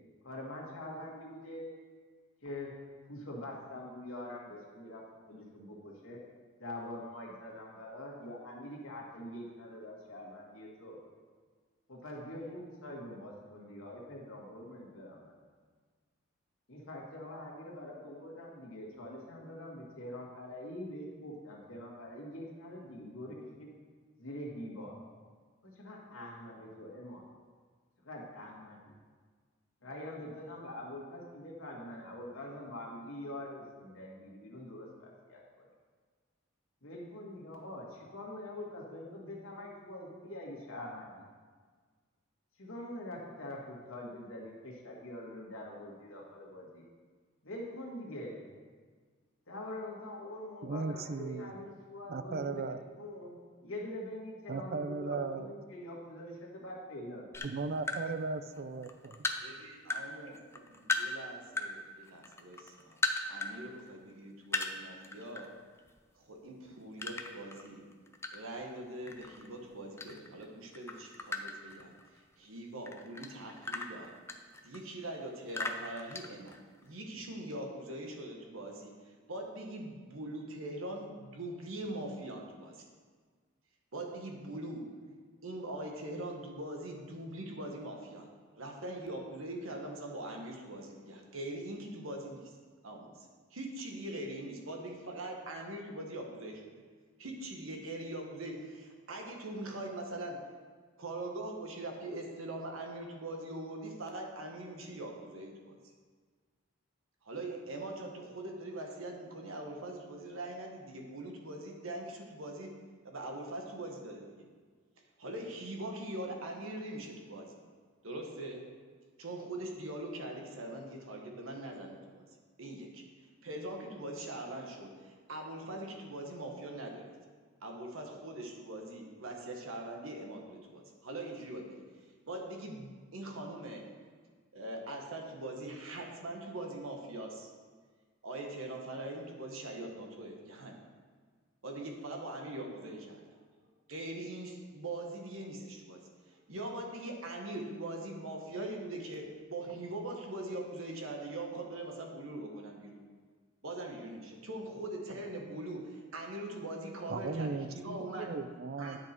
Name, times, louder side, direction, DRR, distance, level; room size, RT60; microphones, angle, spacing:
voice 1, 0.2-1.7 2.4-2.7 3.1-6.2 6.6-11.0 11.9-15.3 16.7-23.7 24.2-24.9 25.6-27.2 28.0-28.9 29.8-35.7 36.8-41.3 42.6-46.8 47.4-48.4 49.5-52.7 53.0-53.4 53.6-57.4, left 1 dB, 85° left, -2 dB, 1.9 m, -44 dB
voice 2, 50.6-51.5 52.1-52.8 54.5-55.5 57.4-59.1 157.1-159.0, right 4 dB, 50° right, 11 dB, 0.4 m, -37 dB
sound 1, 57.3-58.0 58.6-60.1 60.3-61.7 62.1-63.5 63.9-64.0 64.4-65.5 65.8-66.0 67.0-68.6 69.1-70.4 70.7-72.3 72.9-74.9 75.5-76.8, left 3 dB, 15° left, 0.5 m, -37 dB
voice 3, 59.4-63.0 63.3-65.5 66.1-67.8 68.3-71.9 72.4-74.1 74.6-76.6 76.8-82.8 83.9-84.9 85.4-88.3 88.6-92.5 92.8-93.1 93.5-96.7 97.2-100.4 101.0-105.8 107.2-112.7 113.0-114.2 115.2-117.6 118.0-118.6 119.2-122.3 122.6-123.0 123.4-127.1 127.6-131.8 132.3-133.8 134.5-137.5 138.2-140.8 141.6-143.2 143.9-146.0 146.3-153.0 153.6-158.3 158.8-159.0, right 1 dB, 85° right, 1 dB, 1.3 m, -42 dB
10.5 x 6.1 x 4.4 m, 1.5 s
head